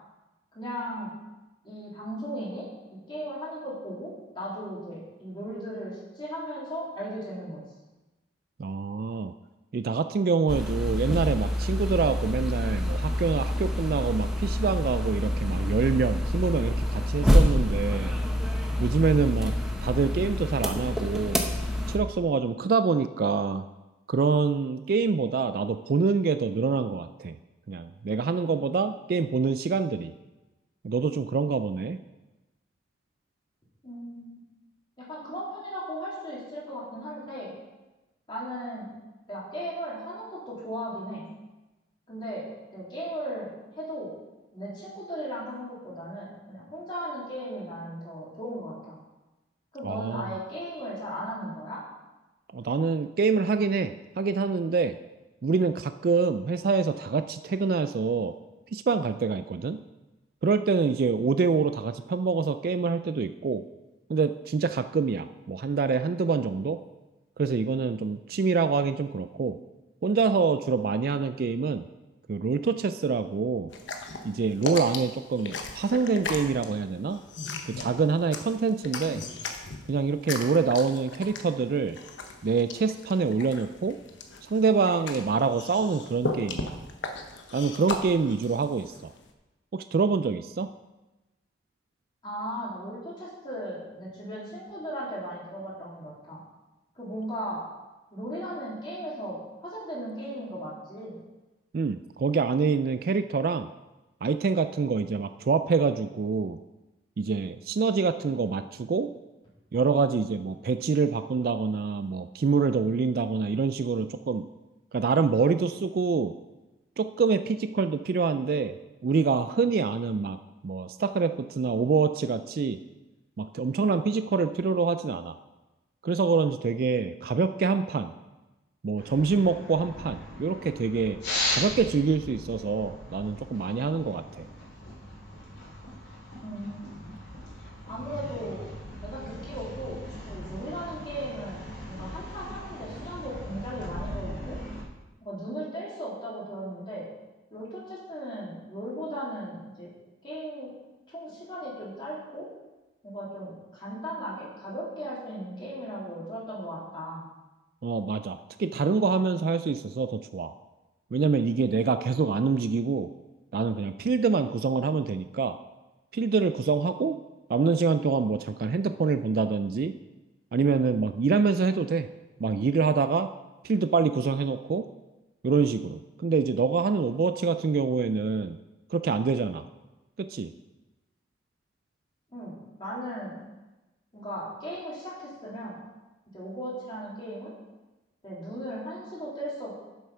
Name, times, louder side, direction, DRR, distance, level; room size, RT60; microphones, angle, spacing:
voice 1, 0.5-1.1 1.6-2.7 3.1-7.6 33.8-34.4 35.0-37.5 38.3-38.9 39.3-41.2 42.1-42.5 42.7-44.1 44.5-49.0 49.7-51.8 92.2-96.4 97.0-97.6 98.1-101.2 136.4-137.1 137.9-144.6 145.2-147.0 147.5-149.9 150.2-150.7 151.1-152.5 153.0-157.3 182.3-183.4 184.1-185.8 186.3-187.5 188.2-189.9, equal, 25° left, -7 dB, 3.5 m, -37 dB
voice 2, 8.6-9.3 9.7-18.1 18.8-21.4 21.9-23.6 24.1-27.4 27.7-30.1 30.8-32.0 49.8-50.3 52.5-55.0 55.4-58.3 58.7-59.8 60.4-63.6 64.1-66.8 67.4-69.6 70.0-71.9 72.3-73.7 74.2-77.2 77.7-79.2 79.9-82.0 82.4-84.0 84.4-86.8 87.5-89.1 89.7-90.7 101.7-103.7 104.2-106.6 107.2-109.1 109.7-114.5 114.9-116.3 117.0-118.8 119.0-120.4 120.6-122.8 123.4-125.3 126.0-128.1 128.8-131.2 131.5-134.5 157.8-160.5 161.1-163.1 163.5-165.6 166.1-167.2 167.5-169.9 170.5-172.1 172.4-173.3 173.6-174.9 175.4-178.6 178.9-179.6 180.2-180.5, right 5 dB, 50° right, 11 dB, 0.3 m, -26 dB
sound 1, 10.5-22.0, left 1 dB, ahead, 0.8 m, -27 dB
sound 2, 73.7-89.3, left 3 dB, 80° left, 1.0 m, -37 dB
sound 3, 129.0-144.8, left 1 dB, 60° left, 3.2 m, -38 dB
8.1 x 7.7 x 5.7 m, 1.1 s
head